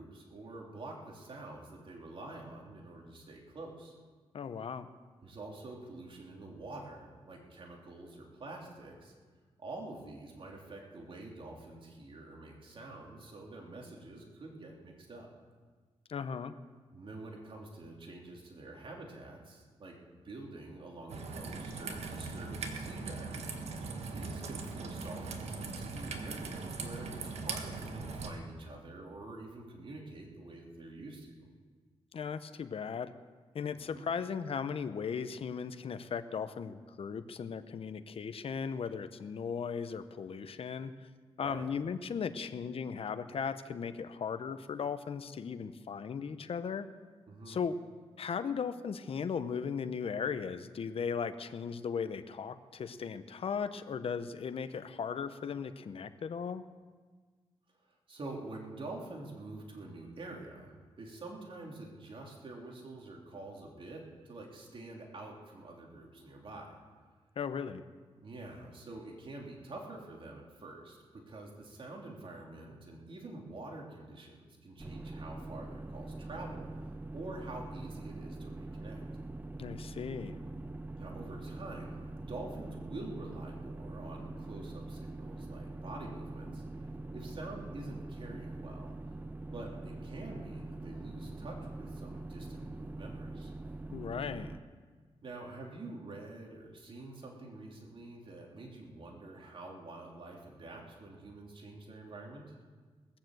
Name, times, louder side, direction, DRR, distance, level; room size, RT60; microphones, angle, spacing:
voice 1, 0.0-3.9 5.2-9.1 9.6-15.3 16.9-23.4 24.0-31.4 33.9-34.1 41.4-41.7 47.3-47.6 57.8-66.8 68.1-76.7 77.1-79.0 81.0-88.9 89.5-93.5 95.2-102.5, right 2 dB, 50° right, -1 dB, 3.0 m, -47 dB
voice 2, 4.3-4.9 16.1-16.5 32.1-33.1 33.5-40.9 41.4-46.9 47.5-47.8 48.2-56.6 67.4-67.8 79.6-80.3 93.9-94.6, left 6 dB, 60° left, 11 dB, 0.8 m, -37 dB
Raindrop / Trickle dribble, 21.1-28.3, right 4 dB, 75° right, 1.5 m, -40 dB
sound 1, 74.8-94.6, right 2 dB, 15° right, 0.6 m, -43 dB
19.5 x 7.3 x 7.8 m, 1.5 s
cardioid pair, 75°, 11 cm